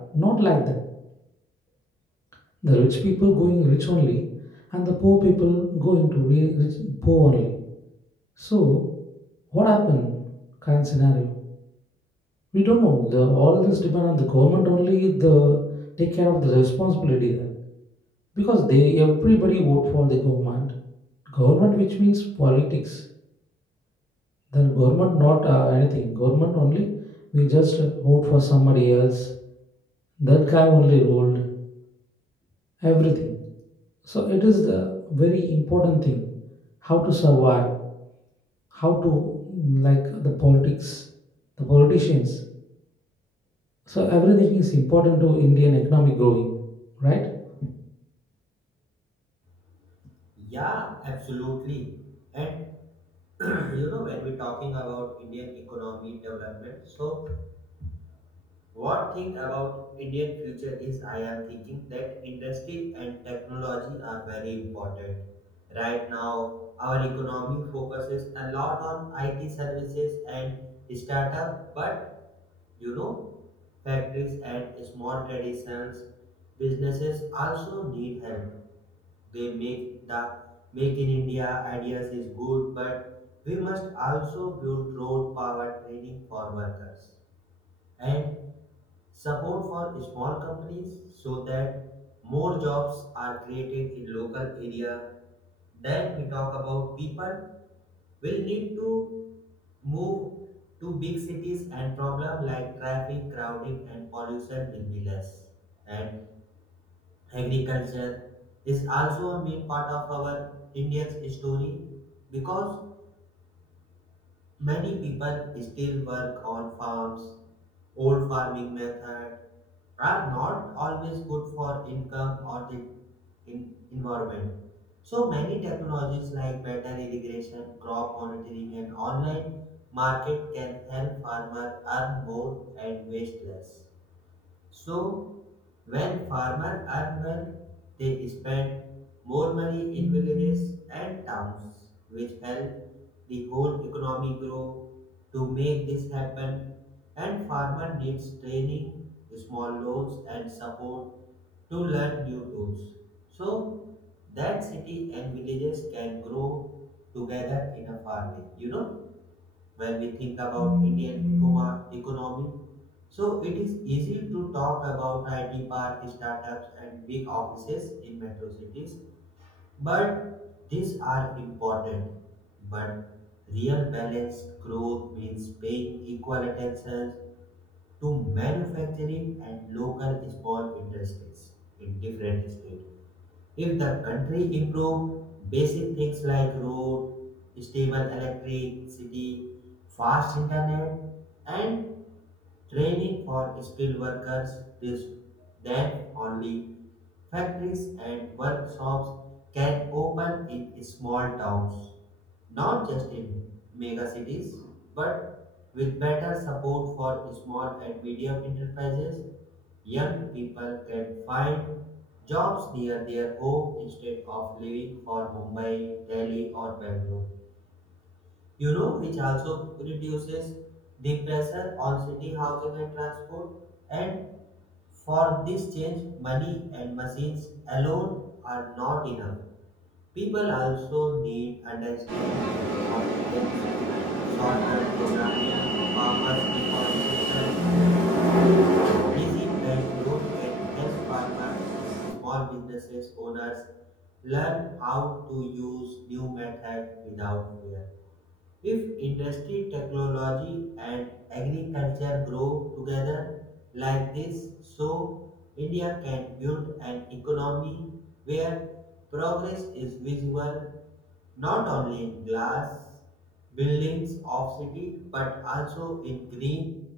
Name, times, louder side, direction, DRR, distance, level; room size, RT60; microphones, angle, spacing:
voice 1, 0.1-0.8 2.6-4.2 4.7-7.5 8.4-8.9 9.5-10.2 10.6-11.3 12.5-15.6 16.0-17.5 18.4-20.7 21.3-23.0 24.5-26.9 27.3-29.3 30.2-31.5 32.8-33.3 34.1-36.2 36.8-37.8 38.7-41.0 41.6-42.4 43.9-46.5 47.0-47.2, left 1 dB, 15° left, -3 dB, 0.7 m, -19 dB
voice 2, 50.4-51.8 52.3-52.6 53.4-57.2 58.7-65.1 65.7-70.6 70.9-72.1 72.8-73.2 73.8-76.0 76.6-78.5 79.3-80.4 80.7-83.1 83.4-86.9 88.0-88.3 89.2-90.9 91.2-91.8 92.2-95.1 95.7-97.4 98.2-99.1 99.8-100.3 100.8-105.3 105.9-106.1 107.3-108.2 108.6-111.8 112.3-112.8 114.6-117.3 118.0-119.3 120.0-122.8 123.5-124.5 125.1-129.5 129.9-133.6 134.7-135.2 135.9-137.5 138.0-138.8 139.2-141.6 142.1-142.7 143.3-144.8 145.3-146.7 147.2-148.9 149.3-151.0 151.7-152.7 153.3-153.7 154.3-156.6 157.1-158.9 159.8-162.5 163.1-168.9 169.4-169.5 169.8-170.2 170.7-172.0 172.6-173.0 173.5-177.1 178.0-181.5 181.8-182.8 183.6-187.0 187.6-188.7 189.0-189.4 190.0-191.0 191.4-191.8 192.7-195.1 195.6-196.6 197.3-199.1 199.5-201.8 202.5-203.4 203.7-204.7 204.9-205.3 205.7-209.2 209.8-211.7 212.2-217.2 218.6-220.5 221.0-223.5 223.9-224.2 225.1-229.3 230.1-233.5 234.3-238.6 239.1-243.6 244.2-247.8 248.6-253.3 253.7-255.1 255.6-257.9 258.2-258.6 259.1-260.7 261.4-262.8 263.5-266.6, equal, 30° right, -3 dB, 0.9 m, -30 dB
sound 1, 232.1-242.1, right 1 dB, 85° right, 0.9 m, -26 dB
2.4 x 2.2 x 2.4 m, 0.85 s
cardioid pair, 90°, 20 cm